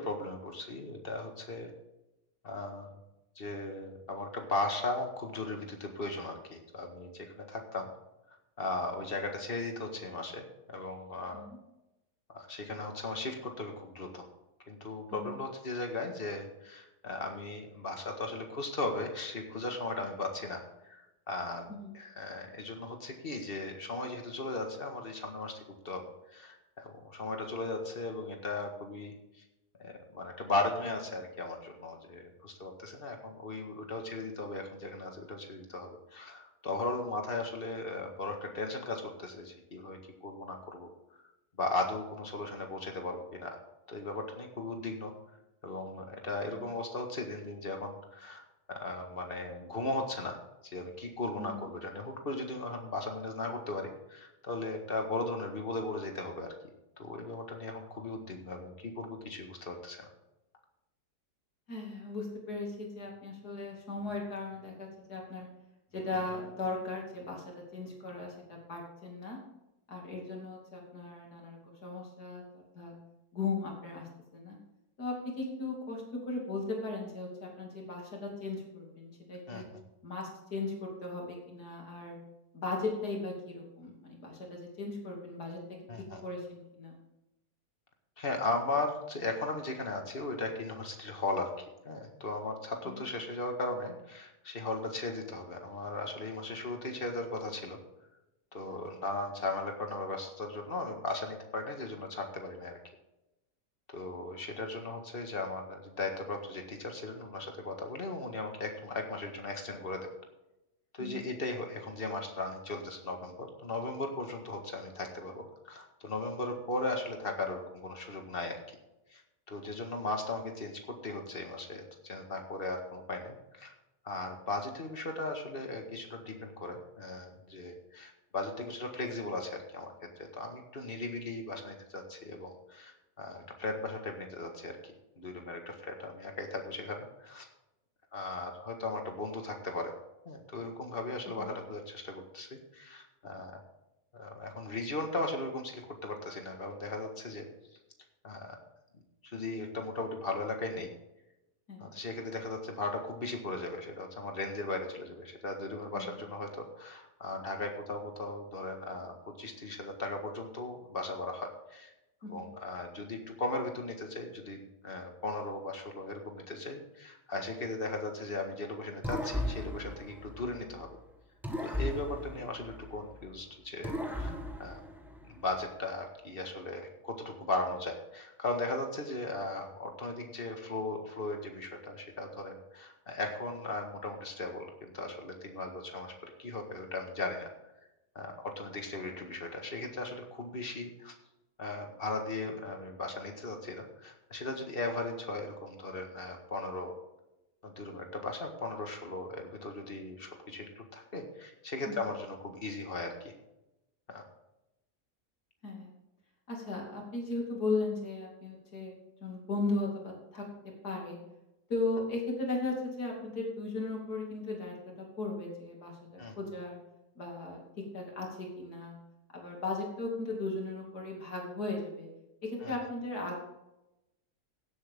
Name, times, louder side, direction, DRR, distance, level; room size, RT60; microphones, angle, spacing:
voice 1, 0.0-1.7 2.4-3.0 3.4-7.9 8.6-11.5 12.3-14.3 14.7-21.0 21.3-21.7 21.9-29.4 29.8-40.9 41.6-43.6 43.9-45.1 45.6-50.4 50.6-56.5 57.0-60.1 79.5-79.8 85.9-86.2 88.2-97.8 98.5-102.8 103.9-110.1 110.9-118.8 119.1-119.2 119.5-123.7 124.0-137.5 138.1-139.9 140.3-143.6 144.1-147.5 148.2-148.6 149.3-150.9 151.8-161.9 162.3-170.9 171.6-174.8 175.2-187.5 188.2-191.1 191.6-196.9 197.6-203.3 204.1-204.2 216.2-216.3 222.6-222.7, left 2 dB, 35° left, 4 dB, 1.9 m, -37 dB
voice 2, 51.4-51.7 61.7-65.5 65.9-69.4 69.9-72.9 73.3-74.6 75.0-79.6 80.0-82.2 82.5-85.6 86.2-86.9 92.8-93.0 98.7-98.8 111.0-111.3 141.4-141.5 151.7-151.9 155.9-156.1 162.2-162.5 201.9-202.1 205.6-205.9 206.5-208.9 209.2-211.2 211.7-215.9 216.4-216.8 217.2-218.9 219.3-222.1 222.4-223.4, left 3 dB, 85° left, -1 dB, 3.3 m, -37 dB
sound 1, 169.0-170.9 171.4-173.3 173.8-175.5, left 1 dB, ahead, 1.1 m, -37 dB
16.5 x 8.1 x 3.7 m, 0.92 s
omnidirectional pair, 1.6 m